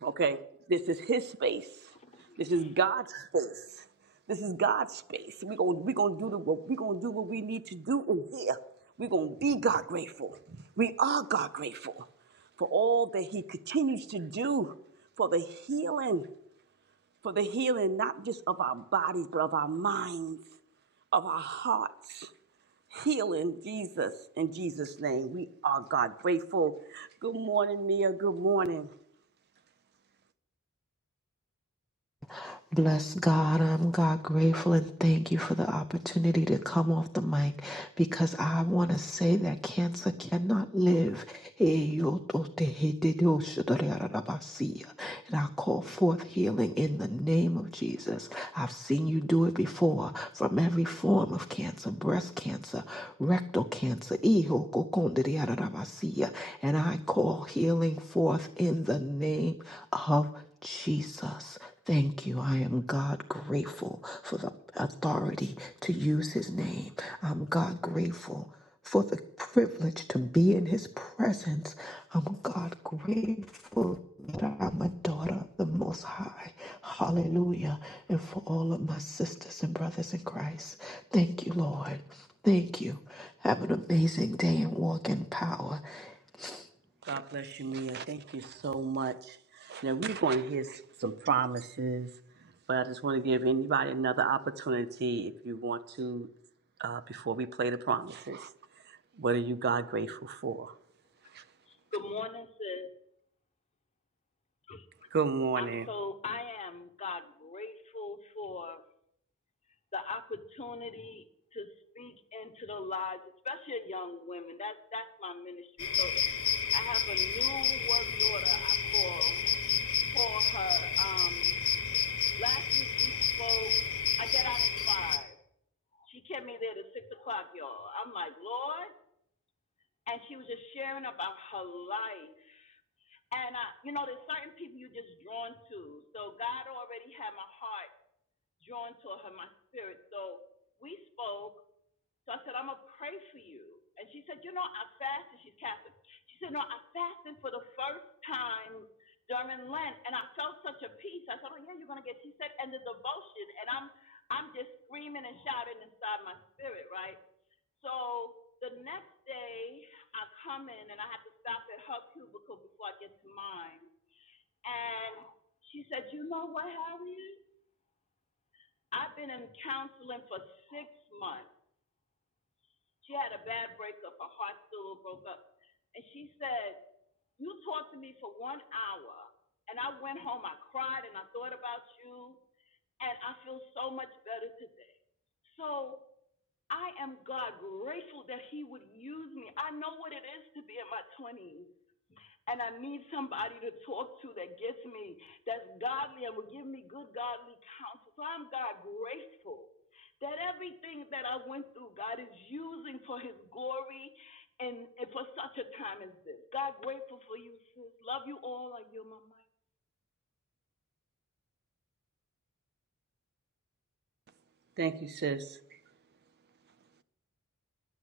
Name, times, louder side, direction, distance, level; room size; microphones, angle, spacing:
voice 1, 0.0-0.4 0.7-1.6 2.4-3.0 3.3-3.5 4.3-4.9 5.4-8.6 9.0-10.4 10.8-12.1 12.6-14.7 15.2-16.3 17.2-20.4 21.1-22.3 22.9-28.9 87.0-92.1 92.7-96.3 96.8-98.5 99.2-100.7 101.3-101.4 105.1-105.9 214.8-215.6, right 4 dB, 50° right, 0.5 m, -30 dB
voice 2, 32.3-68.5 68.8-86.7, equal, ahead, 0.5 m, -29 dB
voice 3, 101.9-102.9 104.7-104.8 105.6-108.8 109.9-111.3 111.5-111.7 111.9-119.6 120.1-121.6 122.2-123.7 124.2-125.4 126.0-128.9 130.1-132.8 133.1-137.9 138.6-140.4 140.8-141.5 142.3-145.8 146.1-157.2 157.8-158.3 158.6-163.9 164.2-164.4 164.6-165.3 165.6-167.4 168.9-170.4 170.7-171.5 173.0-175.4 175.9-176.8 177.4-179.3 179.7-182.4 183.0-184.9 185.6-186.0 186.7-191.7 192.1-199.7 199.9-209.4, left 4 dB, 30° left, 0.9 m, -40 dB
sound 1, 115.8-125.2, left 8 dB, 65° left, 1.3 m, -29 dB
11.5 x 7.1 x 7.9 m
head